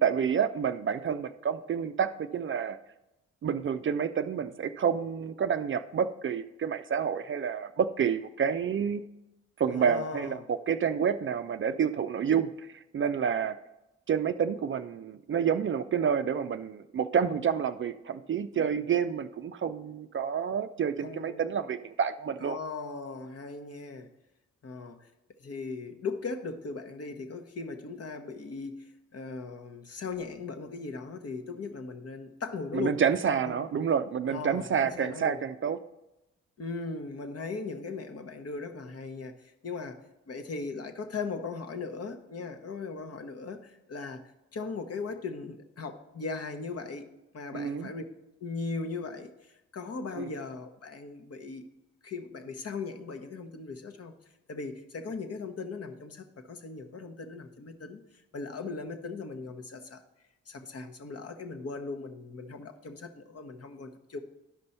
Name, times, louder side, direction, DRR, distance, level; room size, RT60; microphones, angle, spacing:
voice 1, 0.0-2.8 3.4-9.1 9.6-13.6 14.1-22.6 32.7-35.8 47.5-47.9 50.2-50.3, right 7 dB, 35° right, 10 dB, 0.4 m, -29 dB
voice 2, 9.7-10.5 21.0-21.4 22.4-24.1 24.6-25.1 25.4-33.0 33.4-33.7 34.3-35.4 36.6-40.0 40.3-44.2 44.5-48.0 48.4-49.3 49.7-51.7 52.0-54.2 54.5-58.0 58.3-60.0 60.5-64.2, left 4 dB, 45° left, 6 dB, 1.0 m, -38 dB
11.5 x 5.3 x 4.2 m, 0.96 s
hypercardioid pair, 40°, 34 cm